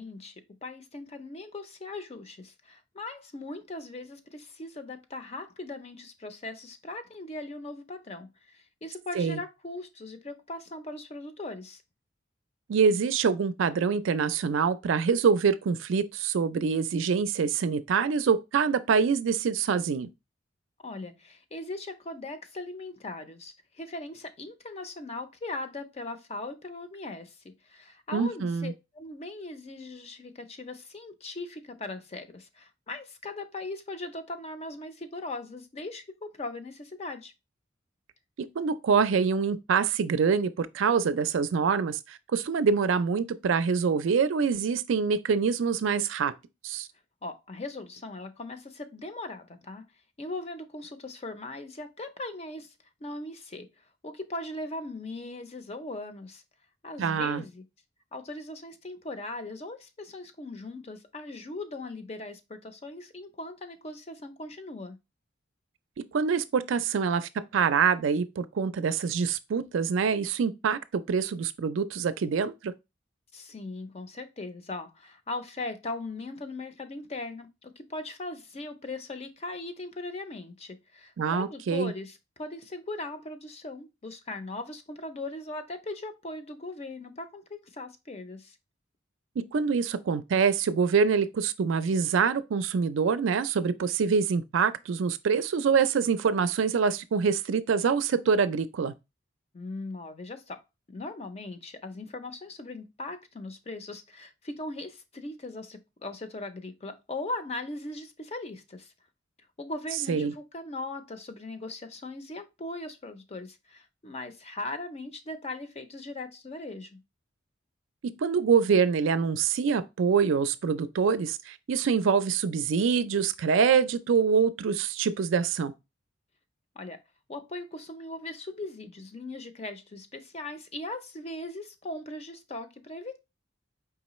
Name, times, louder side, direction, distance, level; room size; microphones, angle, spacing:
voice 1, 0.0-11.8 20.8-37.3 47.2-49.9 50.2-52.7 53.0-53.7 54.0-56.4 56.8-57.6 58.1-65.0 73.3-88.6 99.5-100.6 100.9-108.9 109.6-117.0 126.8-127.0 127.3-133.2, left 2 dB, 30° left, 0.5 m, -39 dB
voice 2, 12.7-20.1 28.1-28.7 38.4-46.3 46.6-46.9 57.0-57.4 66.0-72.7 81.2-81.9 89.4-98.9 110.1-110.3 118.2-125.7, right 6 dB, 75° right, 0.4 m, -25 dB
4.8 x 3.1 x 3.0 m
head